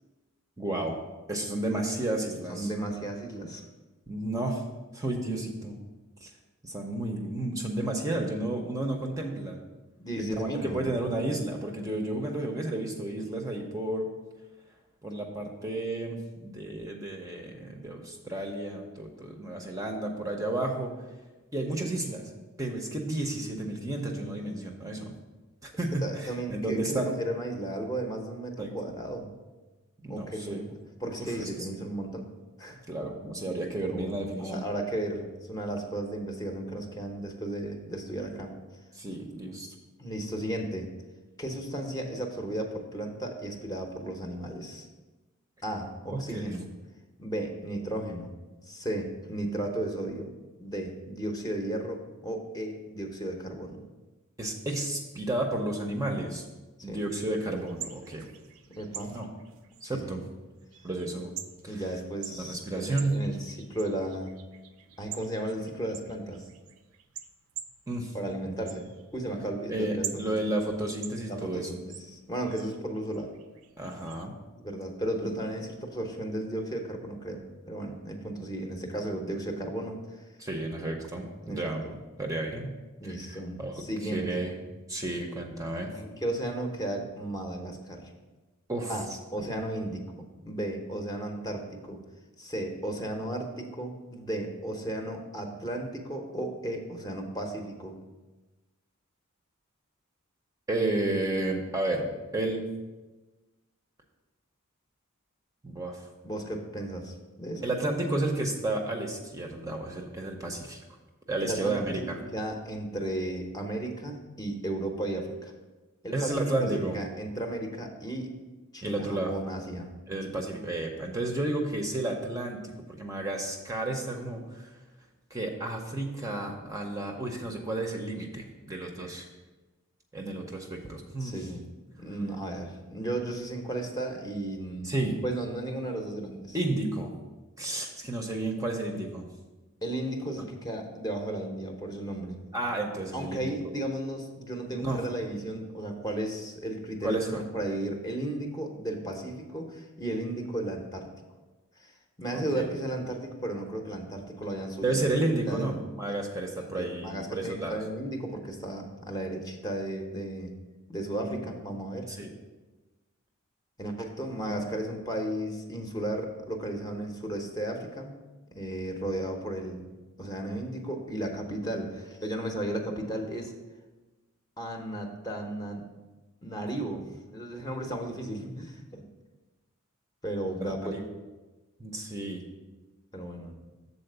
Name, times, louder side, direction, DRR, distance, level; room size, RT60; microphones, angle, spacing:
voice 1, 0.6-1.0 1.3-2.7 4.1-4.6 4.9-5.8 6.2-6.3 6.6-9.6 10.2-14.1 15.0-20.9 21.5-22.3 22.6-25.1 25.6-27.1 28.6-28.7 30.0-30.6 31.3-31.7 32.9-34.6 38.9-39.7 46.1-46.6 54.4-56.4 56.8-58.2 59.1-59.3 59.8-60.2 60.8-61.3 61.6-61.8 62.3-63.2 67.9-68.2 69.7-71.7 73.8-74.3 80.4-81.9 82.2-82.8 83.0-84.5 84.9-85.9 88.7-89.0 89.4-89.5 100.7-102.1 102.3-102.7 105.6-106.1 107.6-110.8 111.3-112.2 116.1-117.0 118.8-119.3 120.1-124.8 125.3-129.3 130.1-131.3 134.8-135.2 136.5-137.1 137.6-139.3 140.3-140.4 142.5-143.5 144.7-145.0 147.0-147.4 152.3-152.7 154.8-157.8 161.2-161.3 162.1-162.3 164.5-164.6 180.6-181.0 181.8-182.4, right 2 dB, 15° right, 1 dB, 0.6 m, -32 dB
voice 2, 2.5-3.6 10.0-10.8 26.0-29.3 30.1-30.7 31.0-32.3 32.6-32.8 33.8-38.5 40.0-40.9 41.4-44.9 45.6-46.6 47.2-48.3 48.6-50.3 50.6-53.8 56.8-57.0 58.8-59.2 59.9-60.3 61.7-64.3 65.0-66.5 68.1-68.9 69.1-70.6 71.3-73.3 74.6-80.2 81.4-81.9 83.0-84.5 85.9-88.1 88.9-89.0 89.3-92.0 92.4-98.0 106.2-107.7 111.5-115.5 116.0-118.3 118.7-119.9 131.2-131.6 132.0-134.9 135.2-136.6 139.8-142.4 143.1-151.1 151.8-155.0 155.5-155.8 156.6-160.5 160.9-162.1 163.8-168.1 168.5-169.9 170.2-173.5 174.6-175.8 176.4-179.0 180.2-180.9 183.1-183.5, right 1 dB, 20° left, 2 dB, 0.8 m, -34 dB
sound 1, 57.5-74.3, right 9 dB, 75° right, 0.5 m, -46 dB
6.9 x 4.2 x 6.6 m, 1.2 s
head